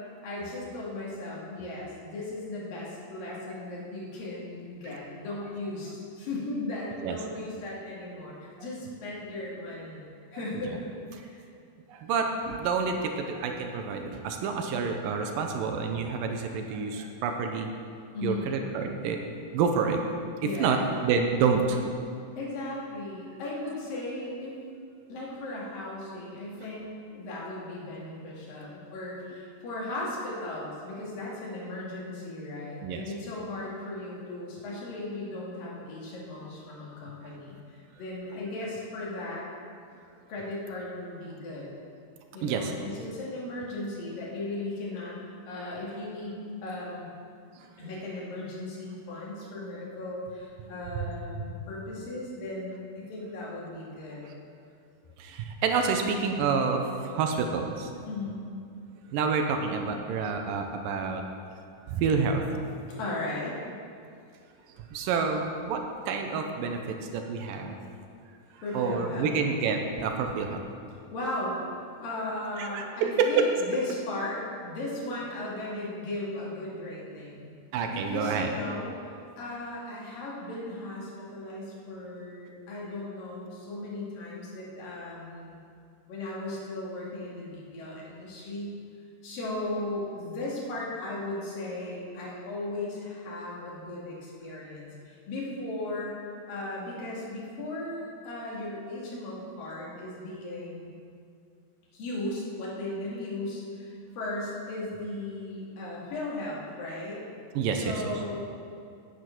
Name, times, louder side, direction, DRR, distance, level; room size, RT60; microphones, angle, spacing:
voice 1, 0.2-10.0 10.3-11.4 18.1-18.6 20.4-20.9 22.4-24.5 25.1-39.4 40.3-41.7 42.3-45.2 45.5-47.1 47.8-54.2 58.1-58.4 63.0-63.6 68.6-69.4 71.1-71.6 72.0-77.5 77.8-78.9 79.4-85.6 86.1-88.8 89.2-96.2 96.5-100.9 101.9-107.2 107.7-108.4, left 2 dB, 80° left, -5 dB, 4.1 m, -36 dB
voice 2, 11.9-17.7 18.2-20.0 20.4-20.8 21.0-21.8 32.8-33.0 42.4-42.7 47.6-47.7 51.0-51.1 55.2-57.9 59.1-61.2 61.9-62.4 64.9-67.8 68.7-70.6 72.6-73.5 77.7-78.5 107.6-107.8, right 5 dB, 85° right, 4 dB, 2.5 m, -28 dB
10.0 x 9.5 x 6.0 m, 2.4 s
omnidirectional pair, 3.9 m